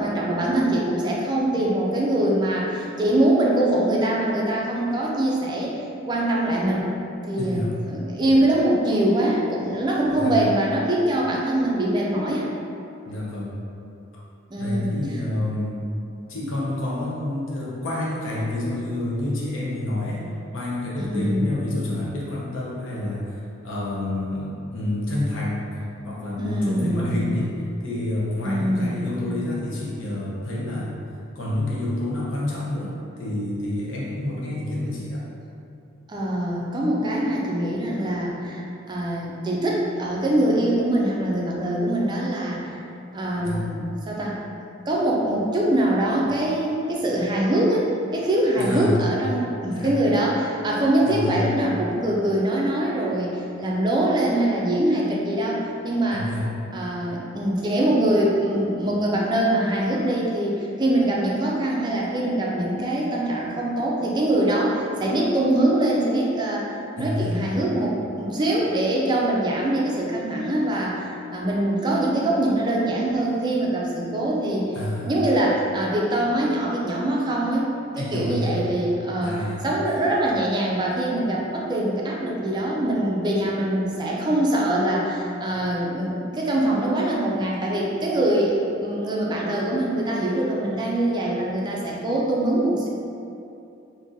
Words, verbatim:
Quan trọng là bản thân chị cũng sẽ không tìm một cái người mà chỉ muốn mình cung phụng người ta mà người ta không có chia sẻ, quan tâm lại mình. Thì Hiểu. yêu cái đó một chiều quá, cũng nó cũng không bền và nó khiến cho bản thân mình bị mệt mỏi á. Dạ vâng. Đấy Ừm. thì, ờ, chị còn có, th qua những cái ví dụ như như chị em mình nói ấy, qua những cái đức tính Ừm. như ví dụ chẳng hạn biết quan tâm hay là, ờm, ừm, chân thành hoặc là muốn chuộc về Ừm. ngoại hình đi, thì, ờ, ngoài những Ừm. cái yếu tố đấy ra thì chị, ờ, thấy là còn những cái yếu tố nào quan trọng nữa? Thì thì em cũng muốn nghe ý kiến của chị ạ. Ờ, có một cái mà chị nghĩ rằng là, ờ, chị thích ở cái người yêu của mình hoặc là người bạn đời của mình đó là, Dạ. ờm, sao ta, có một một chút nào đó cái cái sự hài hước á, cái khiếu hài hước À, ở trong, ừm, cái người đó. Ờ, không nhất thiết phải lúc nào cũng cười cười, nói nói rồi làm lố lên hay là diễn hài kịch gì đâu. Nhưng mà, dạ, ờ, ừm, chị nghĩ một người, ừm, một người partner mà hài hước đi thì khi mình gặp những khó khăn hay là khi mình gặp những cái tâm trạng không tốt thì cái người đó sẽ biết tung hướng lên, sẽ biết, ờ, nói em chuyện hài hiểu. hước một một xíu để cho mình giảm đi cái sự căng thẳng á, và, à, mình có những cái góc nhìn nó đơn giản hơn khi mà gặp sự cố thì À, giống như là, à, việc to hóa nhỏ, việc nhỏ hóa không ấy, cái em kiểu hiểu như rồi. vậy thì, ờ, À, sống rất rất là nhẹ nhàng và khi mình gặp bất kỳ một cái áp lực gì đó, mình về nhà mình sẽ không sợ là, ờ, ừm, cái căn phòng nó quá là ngột ngạt, tại vì cái người, ừm, người mà bạn đời của mình, người ta hiểu được là mình đang như vậy và người ta sẽ cố tung hứng một xíu.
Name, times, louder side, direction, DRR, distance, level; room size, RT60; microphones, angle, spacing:
voice 1, 0.0-6.9 7.2-12.5 14.5-15.2 21.0-21.5 26.4-27.3 28.4-29.1 36.1-42.8 43.1-44.4 44.9-47.9 48.1-56.3 56.7-74.8 75.0-77.7 77.9-92.9, right 1 dB, 20° right, -4 dB, 0.4 m, -23 dB
voice 2, 7.4-7.7 10.1-10.4 13.0-13.6 14.6-15.8 16.3-20.2 20.5-25.6 26.0-27.5 27.8-30.9 31.3-35.3 38.4-38.5 43.4-43.6 48.6-49.0 49.7-50.0 51.0-51.4 56.1-56.5 67.0-67.4 74.7-75.1 78.0-78.6 79.2-79.6, left 1 dB, 75° left, -5 dB, 0.7 m, -28 dB
3.7 x 2.6 x 2.6 m, 2.7 s
head